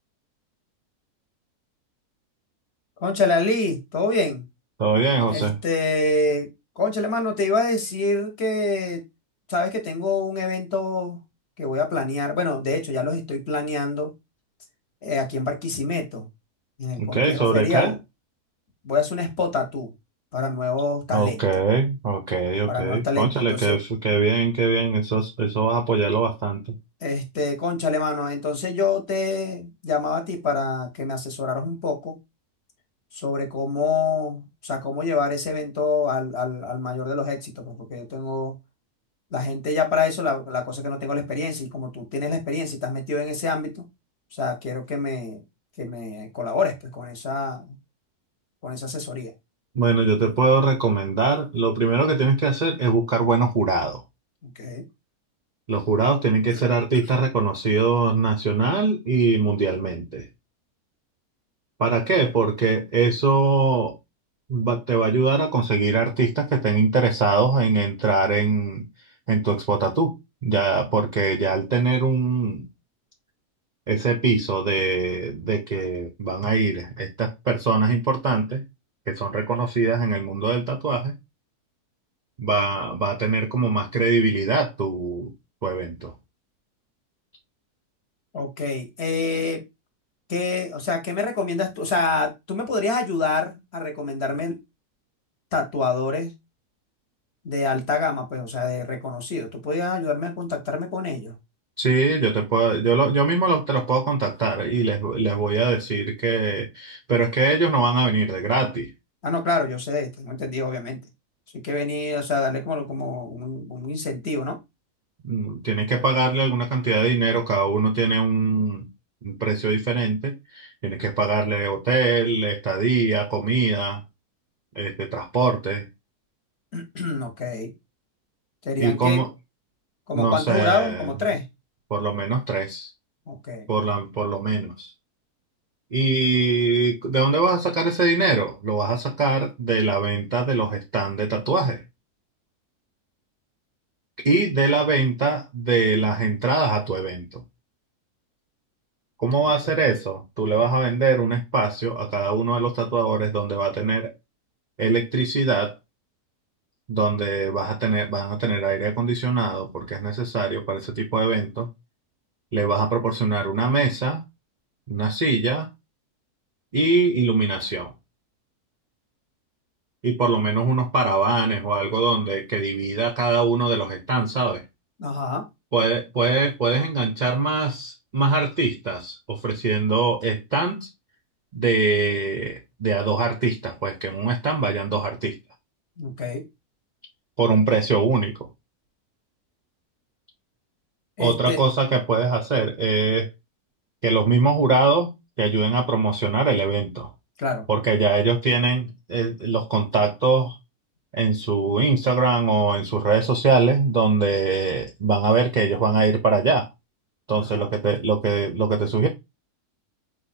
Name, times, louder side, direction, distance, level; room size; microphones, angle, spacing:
voice 1, 3.0-4.4 5.3-6.5 6.8-9.0 9.5-11.2 11.6-14.1 15.0-16.3 16.8-17.9 18.8-19.9 20.3-21.5 22.7-23.8 27.0-32.2 33.1-38.5 39.3-43.9 44.4-45.4 45.8-47.7 48.6-49.3 54.6-54.9 56.5-56.6 88.3-89.6 90.3-94.6 95.5-96.3 97.4-101.3 109.2-111.0 111.6-114.6 126.7-127.7 128.6-129.2 130.1-131.4 133.3-133.7 149.4-149.5 150.5-150.7 175.0-175.4 186.0-186.4 191.2-191.6 197.4-197.6 207.4-207.7, left 3 dB, 50° left, 1.1 m, -26 dB
voice 2, 4.8-5.6 17.0-18.0 21.1-26.6 49.7-54.0 55.7-60.3 61.8-63.9 64.5-68.9 69.3-70.1 70.4-72.7 73.9-78.6 79.1-81.1 82.4-85.3 85.6-86.1 101.8-108.9 115.2-118.9 119.2-124.0 124.8-125.9 128.8-129.3 130.1-131.3 131.9-132.9 133.7-134.9 135.9-141.8 144.2-147.4 149.2-154.1 154.8-155.7 156.9-161.7 162.5-164.2 164.9-165.7 166.7-167.9 170.0-174.6 175.7-180.9 181.5-185.4 187.4-188.5 191.2-193.3 194.0-197.1 197.7-200.6 201.1-206.7 207.3-209.1, right 4 dB, 50° right, 0.5 m, -22 dB
4.6 x 2.6 x 4.1 m
omnidirectional pair, 1.6 m